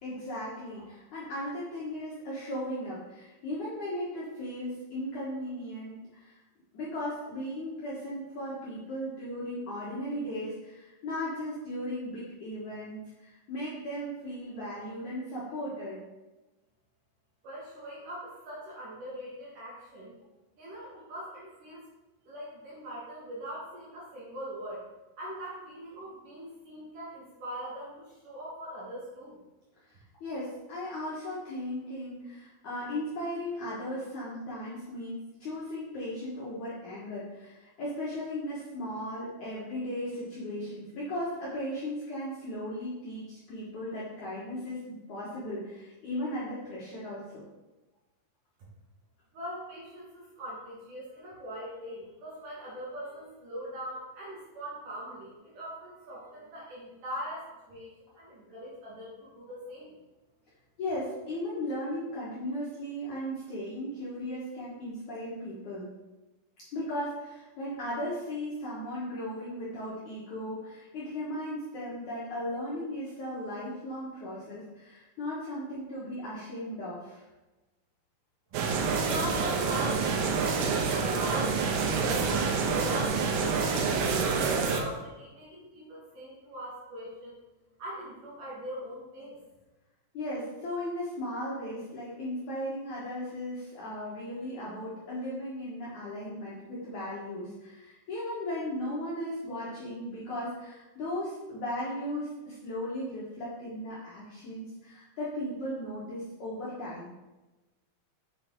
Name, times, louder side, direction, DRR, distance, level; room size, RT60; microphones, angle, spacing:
voice 1, 0.0-6.4 6.7-16.0 29.9-30.0 30.2-47.4 60.8-65.9 66.6-77.2 90.1-107.1, left 1 dB, 60° left, -8 dB, 2.1 m, -36 dB
voice 2, 17.4-20.1 20.6-21.8 22.3-24.9 25.2-29.4 49.3-60.0 79.0-87.3 87.8-89.4, equal, 55° right, -7 dB, 2.6 m, -41 dB
sound 1, 78.5-84.8, right 5 dB, 90° right, 3.5 m, -27 dB
7.8 x 6.8 x 3.8 m, 1.1 s
omnidirectional pair, 5.6 m